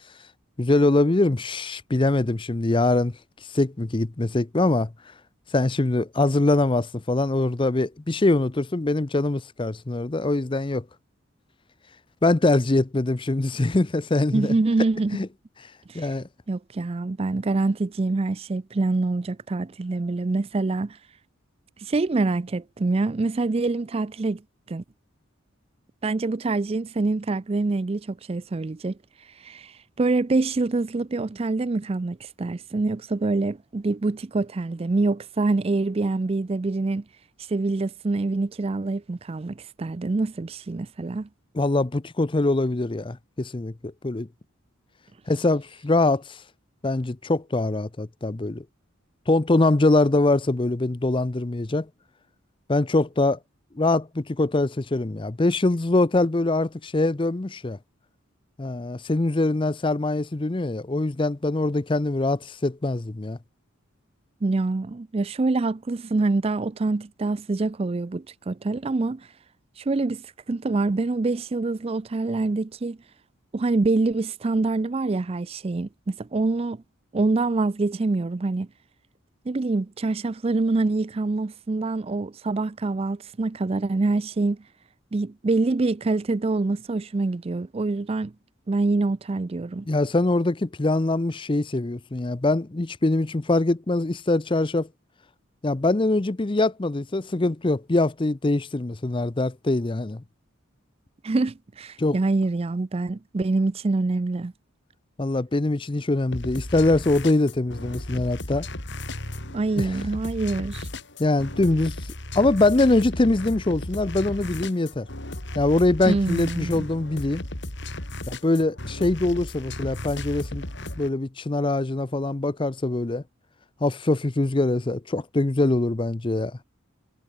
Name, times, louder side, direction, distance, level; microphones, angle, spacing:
voice 1, 0.6-3.1 3.5-4.9 5.5-10.8 12.2-14.5 15.1-15.3 15.9-16.3 41.5-44.3 45.3-46.4 46.8-48.6 49.3-51.9 52.7-53.4 53.8-57.8 58.6-63.4 89.9-94.9 95.6-100.2 102.0-102.2 105.2-108.7 109.8-110.0 111.2-112.0 112.4-115.1 115.6-117.4 118.3-120.6 121.0-123.2 123.8-126.6, left 2 dB, 25° left, 0.5 m, -23 dB
voice 2, 14.3-15.2 15.9-16.1 16.5-21.0 21.8-24.4 24.7-24.8 26.0-29.0 29.4-37.0 37.5-41.3 64.4-69.3 69.8-70.2 70.5-73.0 73.5-76.8 77.1-78.7 79.5-84.6 85.1-88.3 88.7-89.9 101.2-104.5 109.5-110.9 116.1-116.8, right 3 dB, 30° right, 0.4 m, -25 dB
sound 1, 106.3-121.1, left 1 dB, 55° left, 5.6 m, -35 dB
head